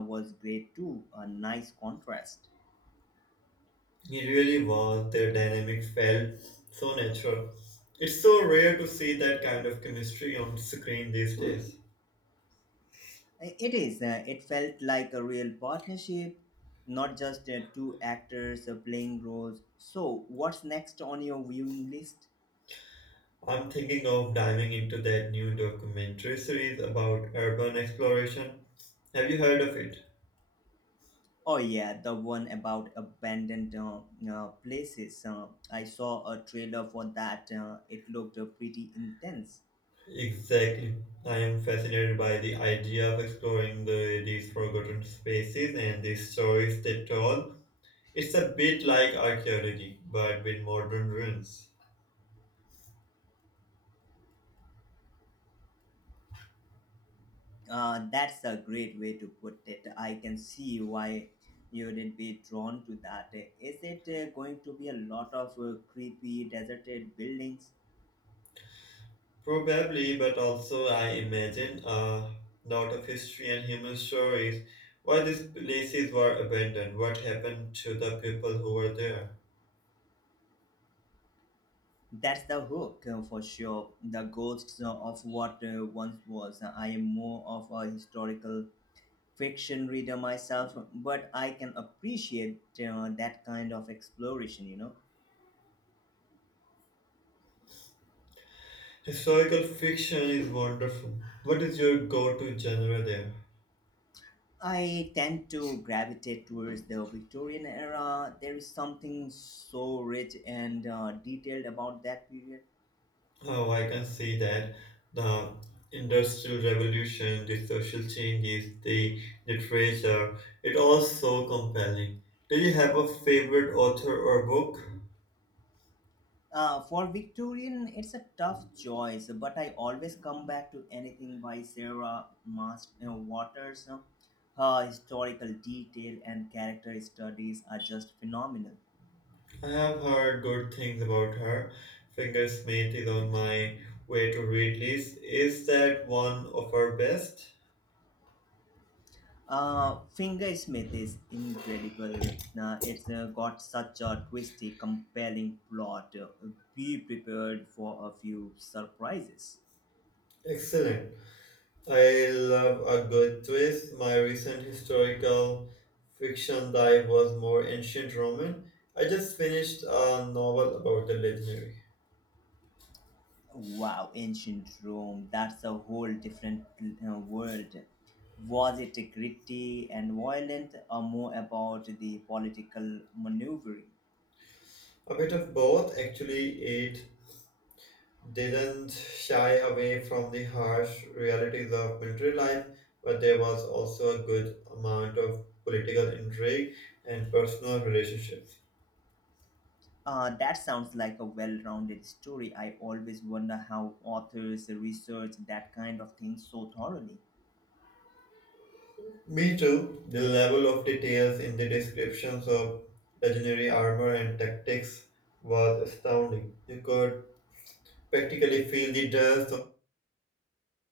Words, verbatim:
was great too, a nice contrast. He really was. Their dynamic felt so natural. It's so rare to see that kind of chemistry on screen these days. It is. Uh, it felt like a real partnership, not just uh, two actors uh, playing roles. So, what's next on your viewing list? I'm thinking of diving into that new documentary series about urban exploration. Have you heard of it? Oh, yeah, the one about abandoned uh, uh, places. Uh, I saw a trailer for that. Uh, it looked uh, pretty intense. Exactly. I am fascinated by the idea of exploring the, these forgotten spaces and the stories they tell. It's a bit like archaeology, but with modern ruins. Uh, that's a great way to put it. I can see why you would be drawn to that. Is it uh, going to be a lot of uh, creepy, deserted buildings? Probably, but also I imagine a lot of history and human stories. Why these places were abandoned? What happened to the people who were there? That's the hook uh, for sure. The ghosts uh, of what uh, once was. I am more of a historical fiction reader myself, but I can appreciate uh, that kind of exploration, you know. Historical fiction is wonderful. What is your go-to genre there? I tend to gravitate towards the Victorian era. There is something so rich and uh, detailed about that period. Oh, I can see that the industrial revolution, the social changes, the literature, it all so compelling. Do you have a favorite author or book? Uh, for Victorian, it's a tough choice, but I always come back to anything by Sarah Mas- uh, Waters. uh, Her historical detail and character studies are just phenomenal. I have heard good things about her. Fingersmith is on my way to read list. Is that one of her best? Uh, Fingersmith is incredible. Uh, it's uh, got such a twisty, compelling plot. Uh, be prepared for a few surprises. Excellent. I love a good twist. My recent historical fiction dive was more ancient Roman. I just finished a novel about the legendary. Wow, ancient Rome, that's a whole different uh, world. Was it gritty and violent, or more about the political maneuvering? A bit of both, actually. It didn't shy away from the harsh realities of military life, but there was also a good amount of political intrigue and personal relationships. Uh, that sounds like a well rounded story. I always wonder how authors research that kind of thing so thoroughly. Me too. The level of details in the descriptions of legendary armor and tactics was astounding. You could practically feel the dust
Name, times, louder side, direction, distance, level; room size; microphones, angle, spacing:
voice 1, 0.0-2.4 13.4-16.3 16.9-22.1 31.5-39.5 57.7-61.3 61.7-67.6 82.1-88.7 89.4-94.9 104.1-104.3 104.6-112.6 126.5-134.0 134.6-138.8 149.1-159.6 173.5-177.8 178.4-183.8 200.1-207.2, left 2 dB, 20° left, 0.9 m, -36 dB
voice 2, 4.0-7.5 8.0-11.7 12.9-13.2 22.7-23.0 23.4-28.6 29.1-30.0 40.1-47.5 48.1-51.6 56.3-56.4 68.7-69.0 69.5-72.4 72.6-79.3 97.7-97.9 98.5-103.4 113.4-115.6 115.9-122.2 122.5-125.0 139.5-147.5 150.9-151.0 151.5-151.9 160.4-161.5 161.9-165.7 166.2-168.7 168.9-171.7 173.6-173.8 184.7-187.0 187.8-187.9 188.2-192.7 193.0-195.4 195.7-198.4 209.0-212.8 213.2-215.0 215.4-217.3 218.1-219.6, right 1 dB, 40° left, 3.3 m, -29 dB
10.5 x 8.5 x 3.1 m
head